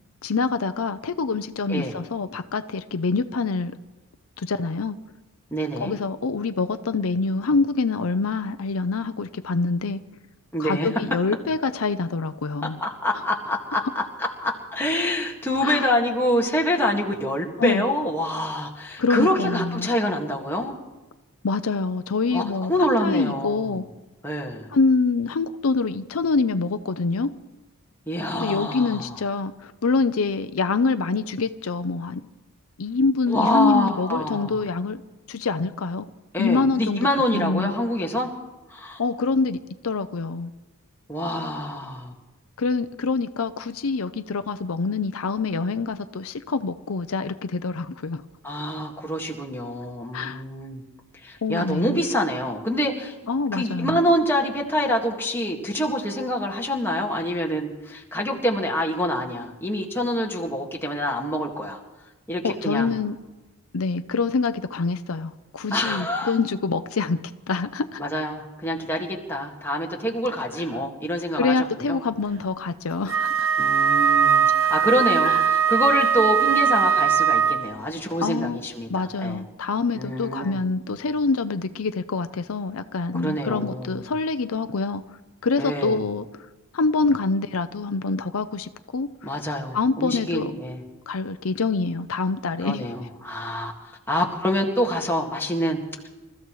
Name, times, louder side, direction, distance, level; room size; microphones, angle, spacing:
voice 1, 0.2-3.7 4.4-5.0 5.8-10.0 10.6-12.8 15.6-15.9 17.6-17.9 19.0-19.9 21.4-22.7 23.0-23.8 24.7-27.3 28.4-32.2 32.8-35.0 35.3-36.1 36.4-37.1 37.3-37.7 39.0-40.5 42.6-48.2 50.1-50.4 51.4-52.0 53.3-54.0 62.4-63.2 63.7-67.2 67.5-68.0 71.3-73.5 75.2-75.5 78.2-78.6 78.9-85.0 85.4-86.3 86.7-89.1 89.7-90.5 91.1-92.8, left 4 dB, 70° left, 0.6 m, -25 dB
voice 2, 5.5-6.0 10.5-10.9 12.6-20.7 22.3-23.8 24.2-24.7 28.1-29.1 33.3-34.6 36.3-38.3 38.7-39.0 41.1-42.1 48.4-50.8 51.2-53.2 53.5-61.8 62.3-62.9 65.7-66.4 68.0-72.0 73.6-79.4 79.9-80.6 83.1-84.0 85.6-86.1 89.2-90.8 92.6-93.7 94.1-95.8, equal, 10° left, 1.9 m, -26 dB
Wind instrument woodwind instrument, 73.1-77.8, right 7 dB, 60° right, 0.8 m, -20 dB
27.5 x 14.5 x 3.2 m
head